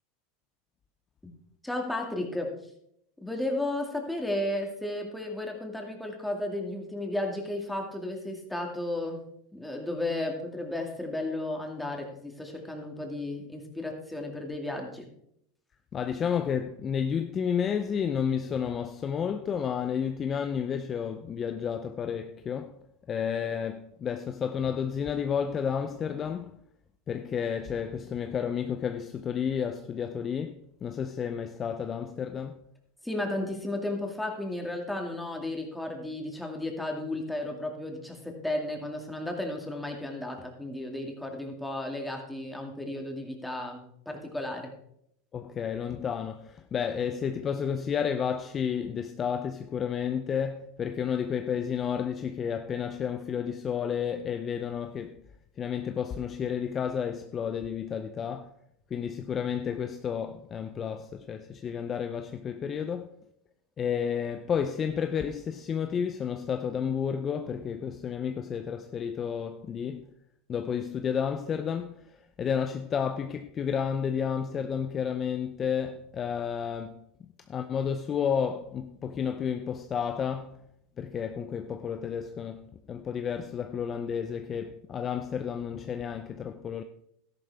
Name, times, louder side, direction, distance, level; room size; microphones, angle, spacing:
voice 1, 1.6-2.6 3.2-9.3 9.5-15.1 33.0-44.7, left 1 dB, 5° left, 2.3 m, -34 dB
voice 2, 15.9-22.8 23.1-26.6 27.1-32.6 45.3-55.2 55.6-58.5 58.9-63.1 63.8-70.1 70.5-80.6 81.0-86.8, left 7 dB, 30° left, 0.6 m, -31 dB
13.0 x 11.0 x 3.5 m
supercardioid pair, 115°, 0 cm